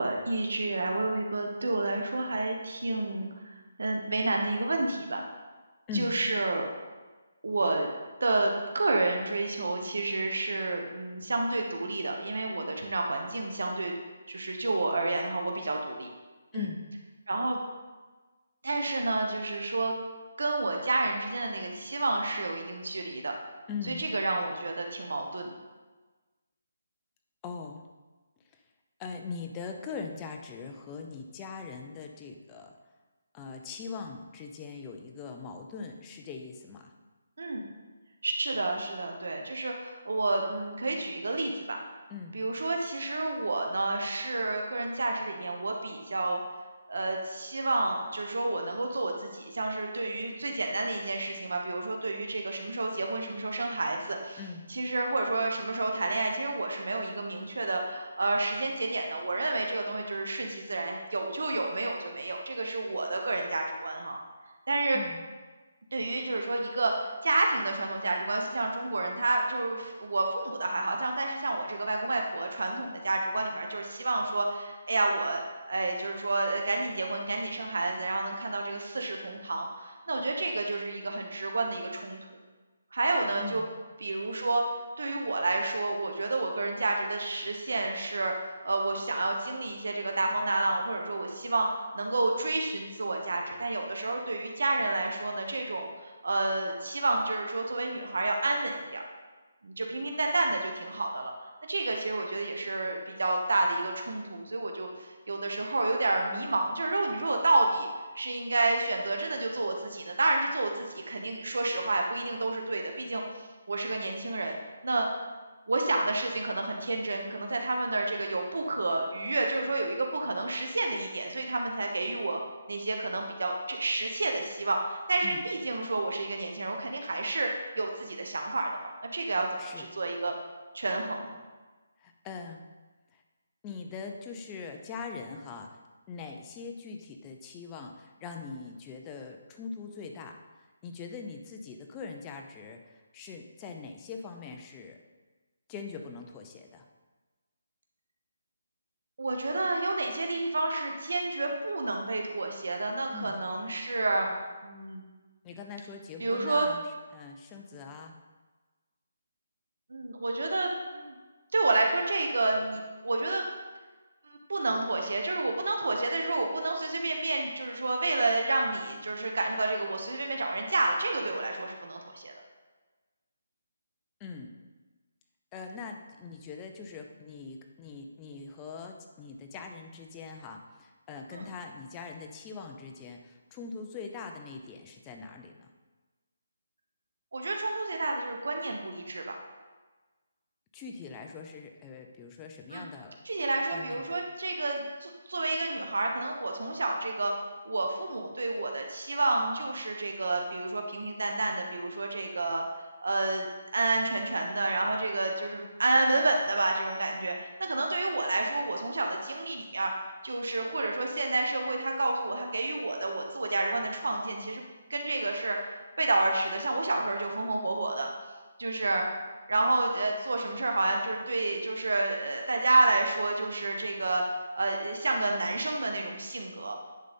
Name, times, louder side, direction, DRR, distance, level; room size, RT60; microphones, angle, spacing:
voice 1, 0.0-5.2 5.9-6.7 7.4-7.9 8.2-13.9 14.3-16.1 16.5-16.7 17.3-17.6 18.6-19.9 20.4-23.3 23.8-25.5 37.4-37.7 38.2-41.8 42.3-46.4 46.9-54.4 54.7-64.2 64.7-65.0 65.9-75.4 75.7-82.2 82.9-83.6 84.0-84.6 85.0-88.3 88.6-91.7 91.9-99.0 99.6-101.3 101.6-107.9 108.1-114.6 114.8-115.1 115.7-122.4 122.7-129.5 129.8-130.3 130.7-131.4 149.2-154.3 154.6-155.0 156.2-156.7 159.9-161.1 161.5-163.5 164.2-172.4 181.3-181.5 187.3-189.3 192.7-192.9 193.2-197.3 197.6-202.6 203.0-214.6 214.9-218.1 218.6-219.1 219.5-224.2 224.5-226.8, right 2 dB, 75° right, 2 dB, 1.2 m, -30 dB
voice 2, 23.7-24.1 27.4-27.8 28.5-28.6 29.0-32.7 33.3-36.9 42.1-42.4 54.4-54.7 64.9-65.2 83.4-83.7 125.2-125.4 129.6-129.9 132.0-132.7 133.1-133.2 133.6-135.7 136.1-140.4 140.8-145.0 145.7-146.8 153.1-153.4 155.4-156.8 157.1-158.1 174.2-174.5 175.5-185.7 190.7-193.2 193.7-194.1, left 5 dB, 15° left, 3 dB, 0.5 m, -41 dB
10.0 x 4.0 x 5.2 m, 1.3 s
hypercardioid pair, 175°, 0 cm